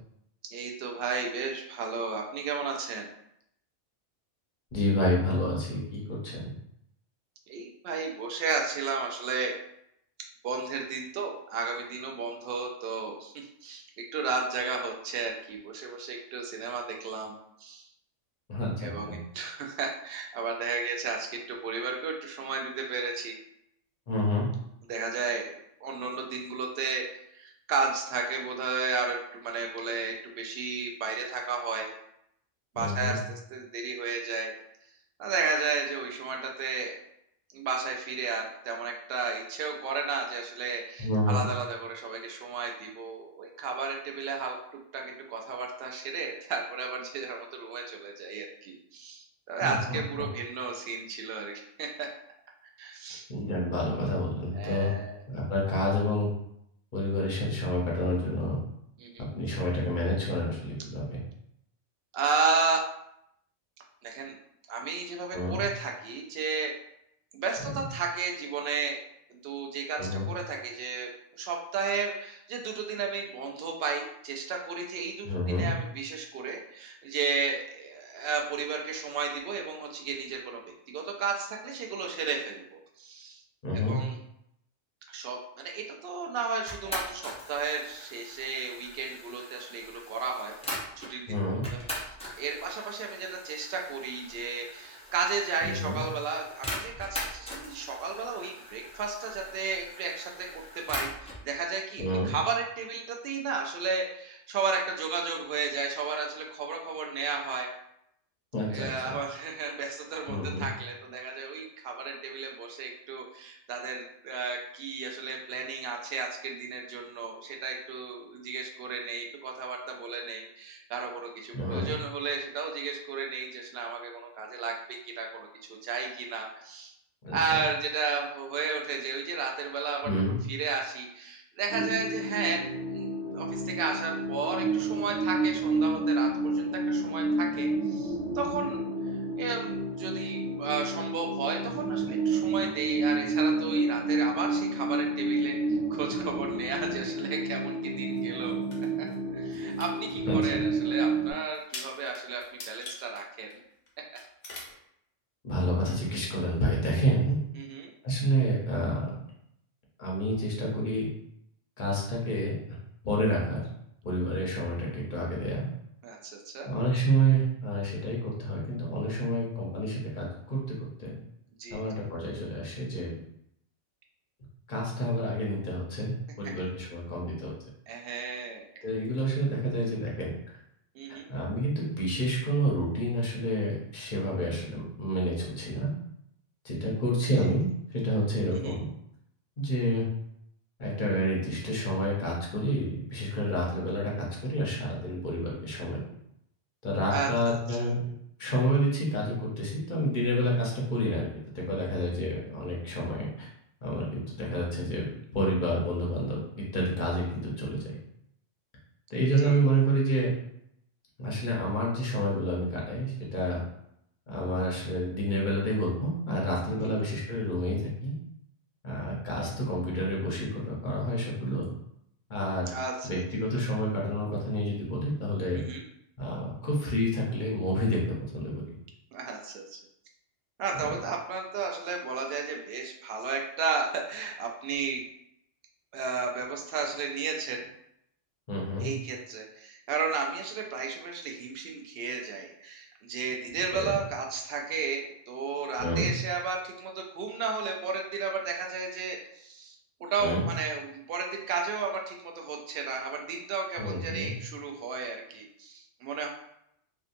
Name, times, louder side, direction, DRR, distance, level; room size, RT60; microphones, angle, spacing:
voice 1, 0.5-3.1 7.5-9.5 10.4-13.8 14.1-17.3 17.6-17.9 18.8-23.4 24.9-25.5 25.8-27.1 27.3-31.9 32.7-34.6 35.2-36.9 37.5-52.1 52.8-53.3 54.5-55.2 59.0-59.3 62.1-62.8 64.0-64.4 64.7-66.7 67.3-69.0 69.3-70.0 70.3-75.3 75.6-80.6 80.9-83.4 83.9-84.2 85.1-91.3 91.5-91.8 92.4-107.7 108.7-124.8 125.2-126.9 127.3-130.1 130.5-132.6 132.9-138.8 139.4-148.6 149.0-149.1 149.3-153.5 157.6-157.9 166.0-166.7 171.6-171.8 177.9-178.7 180.9-181.3 188.5-188.8 197.1-197.9 209.4-209.6 216.8-216.9 222.7-223.2 225.5-225.8 229.1-229.8 230.6-235.1 235.9-237.6 238.8-249.8 250.0-256.3, right 5 dB, 65° right, 1 dB, 0.7 m, -33 dB
voice 2, 4.7-6.5 18.5-19.2 24.1-24.5 32.8-33.2 41.0-41.5 49.6-50.3 53.3-54.9 55.3-56.3 56.9-58.6 59.2-61.2 65.3-65.6 67.6-67.8 70.0-70.3 75.2-75.7 83.6-84.0 91.3-91.6 95.6-96.0 102.0-102.3 108.5-109.1 110.3-110.7 121.5-121.9 127.2-127.6 130.0-130.4 150.3-150.6 155.4-157.4 158.0-159.1 160.0-161.1 161.8-162.6 163.0-163.6 164.0-165.7 166.7-171.1 171.7-173.2 174.7-177.5 178.8-180.3 181.3-185.9 186.6-188.9 189.6-190.0 190.8-196.0 196.8-198.0 198.4-201.3 201.5-203.5 203.8-205.0 205.3-206.4 206.7-207.8 209.1-210.3 211.2-213.6 214.3-218.2 218.8-221.7 222.3-222.7 223.0-225.6 226.2-228.6 230.7-230.9 238.5-238.9 243.8-244.0 245.8-246.1 250.2-250.5 253.8-254.3, equal, 45° left, -3 dB, 0.9 m, -29 dB
sound 1, 86.7-91.1 91.6-101.4, left 1 dB, 10° left, 0.3 m, -41 dB
sound 2, 131.7-151.3, right 3 dB, 80° right, 1.0 m, -30 dB
sound 3, 148.1-149.1 149.5-150.1 150.5-150.6 151.0-151.1 151.5-153.9 154.1-154.7, left 2 dB, 90° left, 1.1 m, -43 dB
2.7 x 2.6 x 2.5 m, 0.74 s
omnidirectional pair, 1.2 m